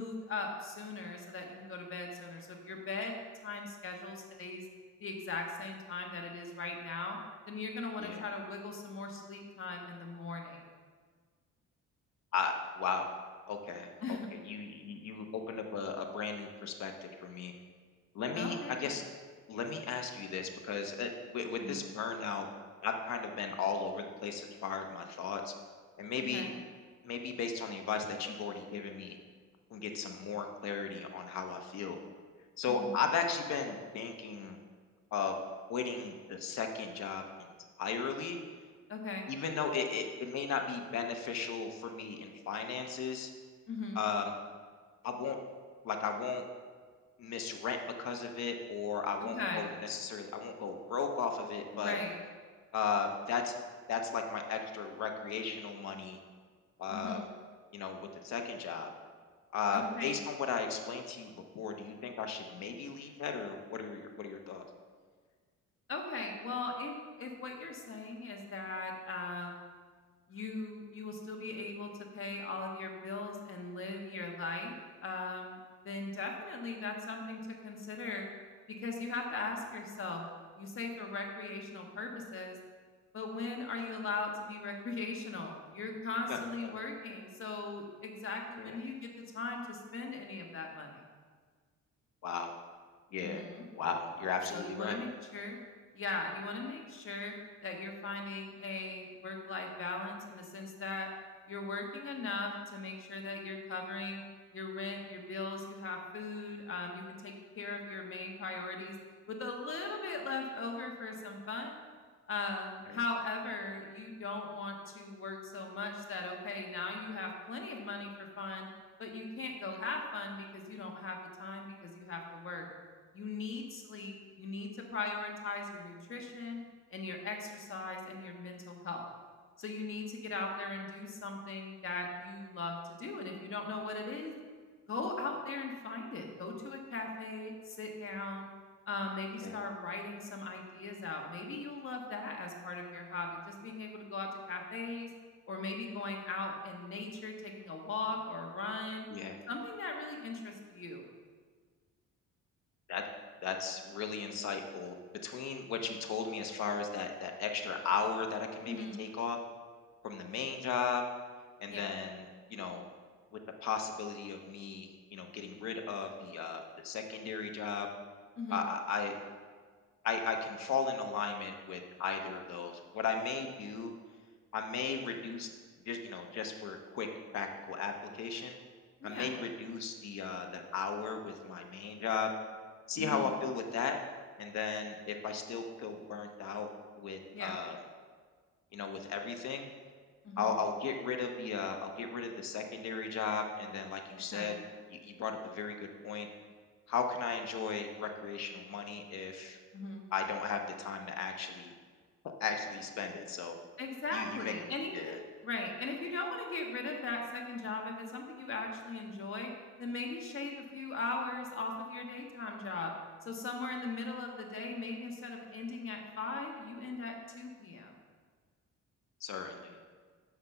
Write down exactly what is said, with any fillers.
move up sooner so that you can go to bed sooner. So if your bedtime schedule stays the exact same time that it is right now, then you're going to want to Yeah. try to wiggle some more sleep time in the morning. I wow. Okay. Okay. You you you opened up a, a brand new perspective for me. Let me, I Okay. guess, let me ask you this because uh, with, with this Mhm. burnout, I've kind of been all over the place as far as my thoughts, and maybe, Okay. maybe based on the advice that you've already given me, I can get some more clarity on how I feel. So Mhm. I've actually been thinking of quitting the second job entirely, Okay. even though it, it, it may not be beneficial for me in finances. Mhm. Um, I won't like I won't miss rent because of it, or I won't go Okay. necessarily I won't go broke off of it, but Right. uh that's that's like my extra recreational money, uh, Mhm. you know, with the second job. Uh based Okay. on what I explained to you before, do you think I should maybe leave that, or what are your what are your thoughts? Okay. Well, if if what you're saying is that um you you will still be able to pay all of your bills and live your life, um, then definitely that's something to consider because you have to ask yourself, you say for recreational purposes, but when are you allowed to be recreational? You're constantly working. So exactly when do Yeah. you get the time to spend any of that money? Wow. Yeah. Mhm. Wow. You're So absolutely you wanna right. make sure yeah, you wanna make sure that you're finding a work-life balance in the sense that you're working enough to make sure that you're covering your rent, your bills, you have food, um, you can take care of your main priorities with a little bit left over for some fun. Um, Right. however, you don't want to work so much that, okay, now you have plenty of money for fun, but you can't go have fun because you don't have the time because you have to work. You need sleep. You need to prioritize your nutrition and your exercise and your mental health. So you need to get out there and do something that you love to do. And if you don't know what it is, go out there and find it. Go to a cafe, sit down, um, maybe Yeah. start writing some ideas out. Maybe you'll love that as part of your hobby. Just being able to go out to cafes or maybe going out in nature, taking a walk or a run, Yeah. something that really interests you. That that's really insightful. Between what you told me as far as that that extra hour that I can maybe Mhm. take off from the main job, and Yeah. then, you know, with the possibility of me, you know, getting rid of the uh the secondary job, Mhm. I I I, I can fall in alignment with either of those. What I may do, I may reduce, just, you know, just for quick practical application, I may Yeah. reduce the uh the hour with my main job, see how I Mhm. feel with that, and then if I still feel burnt out with Yeah. um you know, with everything, I'll Mhm. I'll get rid of the uh I'll get rid of the secondary job, and then like you said, Okay. you, you brought up a very good point. How can I enjoy recreational money if Mhm. I don't have the time to actually actually spend it? So you you make Exactly, a and even if yeah. right, and if you don't wanna get rid of that second job, if it's something you actually enjoy, then maybe shave a few hours off of your daytime job. So somewhere in the middle of the day, maybe instead of ending at five, you end at two p m. Certainly.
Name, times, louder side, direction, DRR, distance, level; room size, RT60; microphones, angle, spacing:
voice 1, 0.0-3.2 3.4-4.6 5.0-7.2 7.5-10.6 14.0-14.3 18.3-18.9 21.6-21.9 26.2-26.5 32.7-32.9 38.9-39.3 43.7-44.0 49.2-49.7 51.7-52.2 56.9-57.3 59.7-60.2 65.9-69.6 70.3-74.8 75.0-78.3 78.7-80.2 80.6-82.6 83.1-91.0 93.2-93.6 94.5-95.6 95.9-97.3 97.6-101.1 101.5-104.2 104.5-108.9 109.3-111.8 112.3-118.7 119.0-122.7 123.1-126.6 126.9-129.1 129.6-134.3 134.9-138.5 138.9-145.1 145.5-149.1 149.5-151.1 158.7-159.0 161.7-161.9 168.4-168.6 179.0-179.3 183.0-183.4 187.3-187.5 190.2-190.5 194.3-194.6 199.7-200.1 203.8-205.1 205.4-209.5 209.8-212.9 213.2-217.9, left 3 dB, 45° left, 2 dB, 1.4 m, -39 dB
voice 2, 12.3-13.0 13.5-14.2 14.5-17.5 18.1-19.0 19.5-22.5 22.8-25.5 26.0-26.5 27.0-29.2 29.7-32.0 32.6-34.6 35.1-35.3 35.7-37.5 37.8-38.4 39.3-43.3 43.9-44.3 45.0-45.4 45.8-46.4 47.2-52.0 52.7-53.5 53.9-56.2 56.8-57.2 57.7-58.9 59.5-61.3 61.5-64.6 86.3-86.7 88.6-88.8 92.2-92.5 93.1-93.4 93.8-95.0 112.9-113.0 139.4-139.6 149.1-149.4 152.9-153.0 153.4-155.0 155.2-159.4 160.0-161.0 161.6-162.2 162.5-162.8 163.6-167.9 168.5-169.2 170.0-173.9 174.5-175.5 175.9-177.1 177.3-178.5 179.0-182.3 182.9-184.0 184.4-186.7 187.0-187.8 188.7-189.7 190.4-194.5 194.9-196.3 196.9-199.6 200.1-201.7 202.4-203.6 204.1-204.5 204.9-205.2 219.2-219.7, left 6 dB, 65° left, 5 dB, 0.9 m, -36 dB
5.8 x 5.7 x 6.8 m, 1.5 s
cardioid pair, 90°, 30 cm